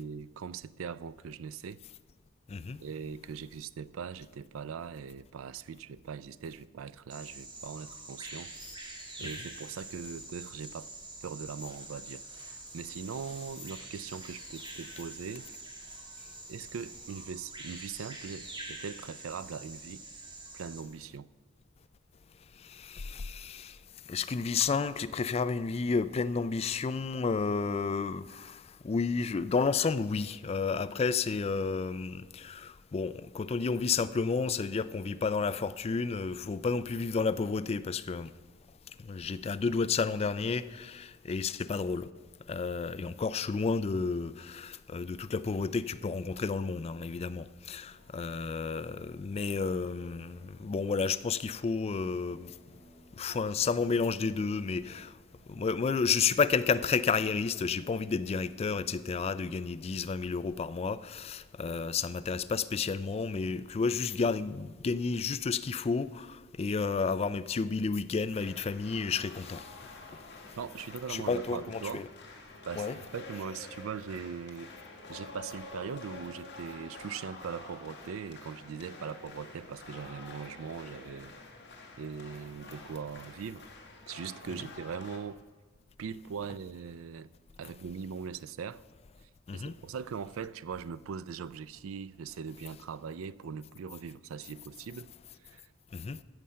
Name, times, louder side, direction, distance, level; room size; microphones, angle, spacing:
voice 1, 0.0-1.8 2.8-8.5 9.2-10.9 11.2-15.5 16.5-20.0 20.5-21.3 70.6-72.1 72.6-74.7 75.1-81.3 82.0-83.7 84.1-85.4 86.0-87.3 87.6-88.8 89.5-95.1 95.4-95.6, right 6 dB, 85° right, 0.4 m, -41 dB
voice 2, 2.5-2.8 22.7-23.8 24.1-38.3 39.0-42.1 42.5-52.5 53.2-55.1 55.5-69.7 71.1-72.0 72.8-73.0 89.5-89.7 95.9-96.2, left 5 dB, 30° left, 0.3 m, -31 dB
Bird vocalization bird call bird song, 7.1-20.8, right 2 dB, 25° right, 1.6 m, -45 dB
sound 1, 47.8-59.8, equal, 55° right, 4.4 m, -61 dB
sound 2, 68.3-85.2, left 2 dB, 55° left, 1.8 m, -48 dB
14.0 x 5.6 x 7.5 m
head